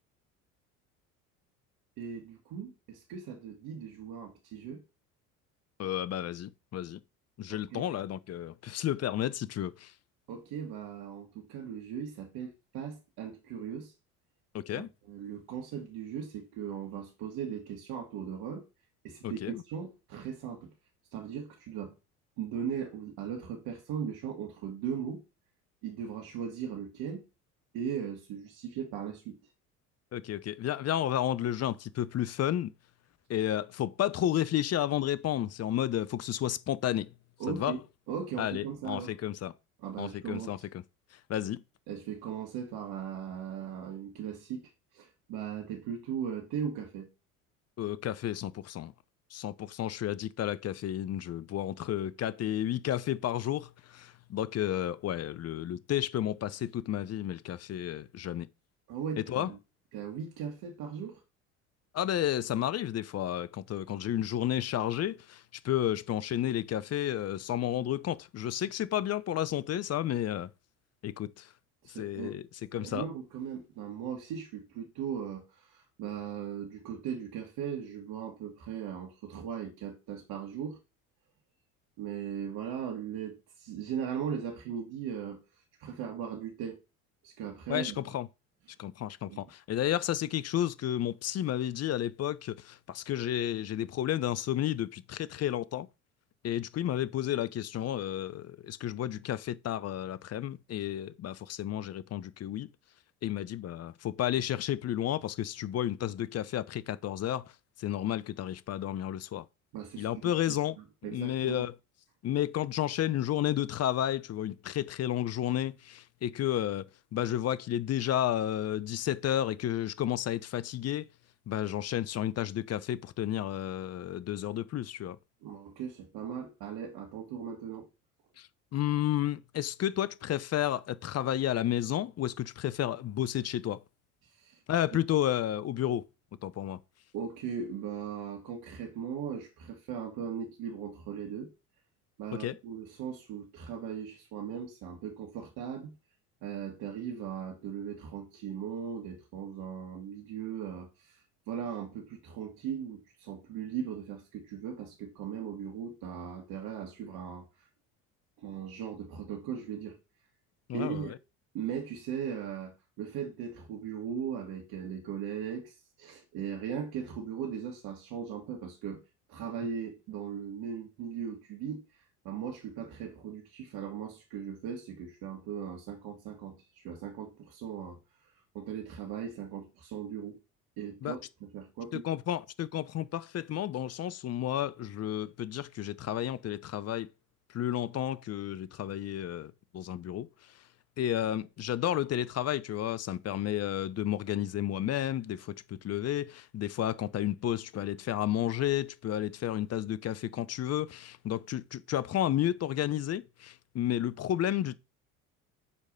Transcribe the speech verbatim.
Et du coup, est-ce que ça te dit de jouer à un petit jeu? Euh, bah vas-y, vas-y. J'ai le Ok, temps là, donc euh, on peut se le permettre si tu veux. ok, bah en tout cas, le jeu il s'appelle Fast and Curious. Ok, Euh, Le concept du jeu, c'est qu'on va se poser des questions à tour de rôle et c'est des ok, questions très simples. Ça veut dire que tu dois donner au- à l'autre personne le choix entre deux mots. Il devra choisir lequel et euh, se justifier par la suite. ok, ok. Viens, viens, on va rendre le jeu un petit peu plus fun. Et euh, faut pas trop réfléchir avant de répondre. C'est en mode, euh, faut que ce soit spontané. Ça te Ok, va? ok, on fait comme Allez, ça on fait alors. comme ça. Ah bah, On je fait comme ça, on fait commence. comme ça. Vas-y. Et je vais commencer par euh, une classique. Bah, t'es plutôt euh, thé ou café? Euh, café cent pour cent. cent pour cent, je suis addict à la caféine. Je bois entre quatre et huit cafés par jour. Donc, euh, ouais, le, le thé, je peux m'en passer toute ma vie, mais le café, euh, jamais. Ah ouais, Et t'es à, toi? t'es à huit cafés par jour? Ah ben, ça m'arrive des fois. Quand, euh, quand j'ai une journée chargée, je peux, je peux enchaîner les cafés euh, sans m'en rendre compte. Je sais que c'est pas bien pour la santé, ça, mais euh, écoute, C'est c'est, c'est comme c'est ça. énorme quand même. Ben, moi aussi, je suis plutôt euh, bah, du côté du café. Je bois à peu près euh, entre trois et quatre tasses par jour. Mais voilà, les- généralement les après-midi, euh, je préfère boire du thé. Parce Ouais, qu'après, je comprends. Je comprends, je comprends. Et d'ailleurs, ça, c'est quelque chose que mon psy m'avait dit à l'époque, parce que j'ai, j'ai des problèmes d'insomnie depuis très très longtemps. Et du coup, il m'avait posé la question, euh, est-ce que je bois du café tard euh, l'après-midi? Et bah forcément, j'ai répondu que oui. Et il m'a dit, bah faut pas aller chercher plus loin, parce que si tu bois une tasse de café après quatorze heures, c'est normal que tu n'arrives pas à dormir le soir. bah, c'est Il a un peu c'est- raison, mais, euh, exactement. mais quand j'enchaîne une journée de travail, tu vois, une très très longue journée, et que euh, bah, je vois qu'il est déjà euh, dix-sept heures et que je commence à être fatigué, bah, j'enchaîne sur une tâche de café pour tenir euh, deux heures de plus, tu vois. Bon, ok, c'est pas mal. Allez, à ton tour maintenant. Hmm, est-ce que toi, tu préfères travailler à la maison ou est-ce que tu préfères bosser de chez toi? Ah, plutôt euh, au bureau, autant pour moi. Ok, bah concrètement, je préfère un peu un équilibre entre les deux. Ok, Bah, dans le sens où travailler chez soi-même, c'est un peu confortable. Tu arrives à te lever tranquillement, d'être dans un milieu euh, voilà, un peu plus tranquille, où tu te sens plus libre de faire ce que tu veux, parce que quand même au bureau, tu as intérêt à suivre un, un genre de protocole, je vais dire. ouais, ouais, Et, ouais. mais tu sais, euh, le fait d'être au bureau avec euh, les collègues, et rien qu'être au bureau, déjà, ça change un peu parce que travailler dans le même milieu où tu vis, ben, moi, je suis pas très productif. Alors moi, ce que je fais, c'est que je fais un peu un cinquante cinquante. Je suis à cinquante pour cent en télétravail, cinquante pour cent au bureau. Et Bah, toi, je tu préfères je quoi te plutôt? comprends, je te comprends parfaitement dans le sens où moi, je peux te dire que j'ai travaillé en télétravail plus longtemps que j'ai travaillé euh, dans un bureau. Et euh, j'adore le télétravail, tu vois, ça me permet euh, de m'organiser moi-même. Des fois, tu peux te lever. Des fois, quand tu as une pause, tu peux aller te faire à manger. Tu peux aller te faire une tasse de café quand tu veux. Donc, tu, tu- tu apprends à mieux t'organiser. Mais le problème du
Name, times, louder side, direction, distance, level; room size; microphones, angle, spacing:
voice 1, 2.0-4.8 7.5-7.9 10.3-13.9 14.7-18.7 19.0-20.7 21.1-22.0 22.4-25.2 25.8-27.3 27.7-29.4 37.4-37.8 38.1-39.2 39.8-40.7 41.9-47.1 58.9-59.6 59.9-61.2 71.8-72.4 72.7-80.8 82.0-86.8 87.2-88.0 89.3-89.5 109.7-111.7 125.4-127.9 134.2-134.6 137.1-141.5 142.2-146.0 146.4-157.7 158.4-160.0 160.7-161.1 161.5-169.0 169.3-180.4 180.8-182.0, right 8 dB, 60° right, 1.8 m, -38 dB
voice 2, 5.8-7.0 7.4-9.9 14.5-14.9 19.2-19.6 30.1-32.7 33.3-37.1 37.5-37.7 38.4-39.5 40.0-40.6 41.3-41.6 47.8-48.9 49.3-58.5 59.3-59.5 61.9-70.5 71.0-71.5 72.0-72.4 72.7-73.1 87.7-88.3 88.8-95.9 96.4-102.7 103.2-107.4 107.8-109.4 110.0-110.7 111.1-111.7 112.2-121.1 121.5-125.2 128.4-133.8 134.7-136.0 136.4-136.8 142.3-142.5 160.7-161.1 181.0-181.1 181.9-187.1 187.5-190.3 191.0-204.7, left 11 dB, 35° left, 0.7 m, -32 dB
6.9 x 4.8 x 5.2 m
hypercardioid pair, 70°, 43 cm